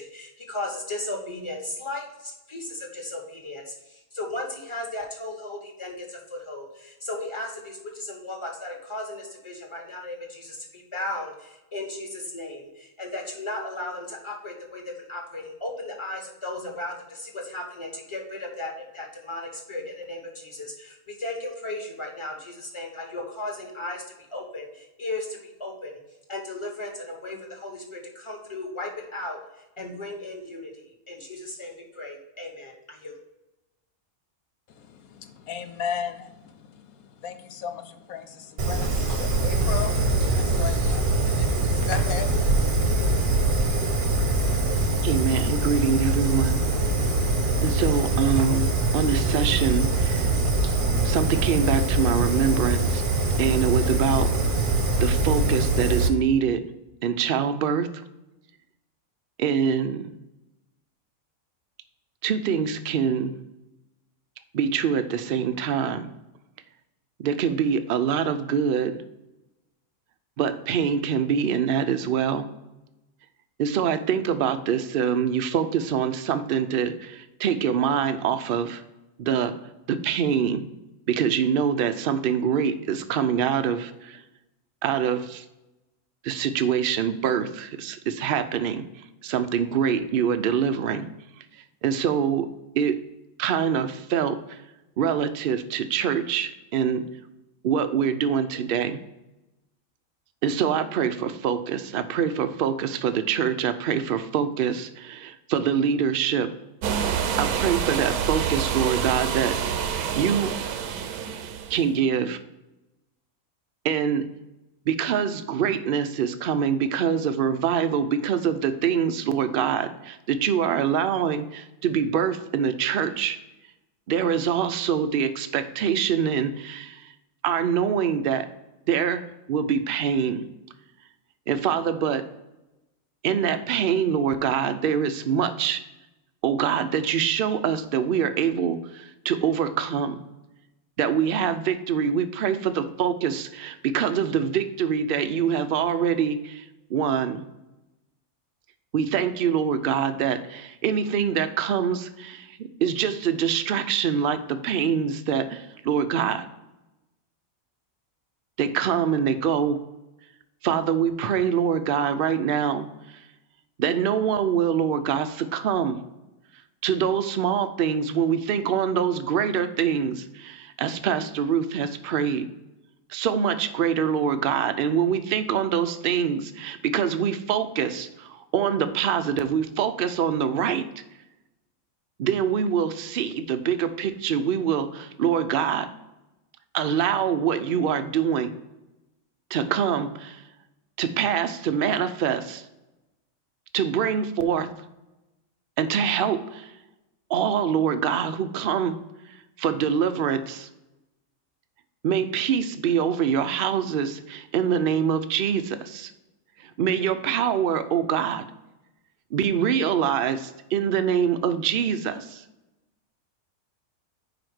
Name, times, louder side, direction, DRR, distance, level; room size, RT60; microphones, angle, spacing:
voice 1, 0.0-24.0 24.3-26.0 26.3-33.1, left 2 dB, 20° left, 1 dB, 1.3 m, -36 dB
voice 2, 34.7-43.0, left 8 dB, 75° left, 8 dB, 1.2 m, -36 dB
Fire, 38.6-56.1, right 2 dB, 45° right, 0.8 m, -23 dB
voice 3, 45.0-46.6 47.6-50.3 51.0-53.0 53.4-54.6 54.9-56.7 57.0-57.9 59.4-60.1 62.2-63.3 64.5-66.1 67.2-69.0 70.4-72.5 73.6-78.8 79.2-79.6 79.9-80.6 81.1-84.2 84.8-85.4 86.2-88.8 89.2-91.1 91.8-92.5 92.7-93.0 93.4-94.6 95.0-97.0 97.6-99.0 100.4-106.5 107.4-109.9 110.1-110.6 111.7-112.4 113.8-114.3 114.9-123.4 124.1-127.1 127.4-128.5 128.9-130.5 131.5-132.3 133.2-135.8 136.4-140.2 141.0-146.6 146.9-147.5 148.9-156.4 158.6-159.8 160.6-162.9 163.8-166.0 166.8-172.5 173.1-180.9 182.2-185.9 186.7-188.6 189.5-190.4 191.0-192.6 193.7-194.7 195.8-196.7 197.3-199.0 199.6-200.7 202.0-206.1 206.6-208.4 209.3-212.4, right 8 dB, 65° right, 9 dB, 0.5 m, -24 dB
sound 1, 106.8-111.9, right 7 dB, 90° right, 1.2 m, -27 dB
5.1 x 4.9 x 6.0 m, 0.97 s
omnidirectional pair, 1.6 m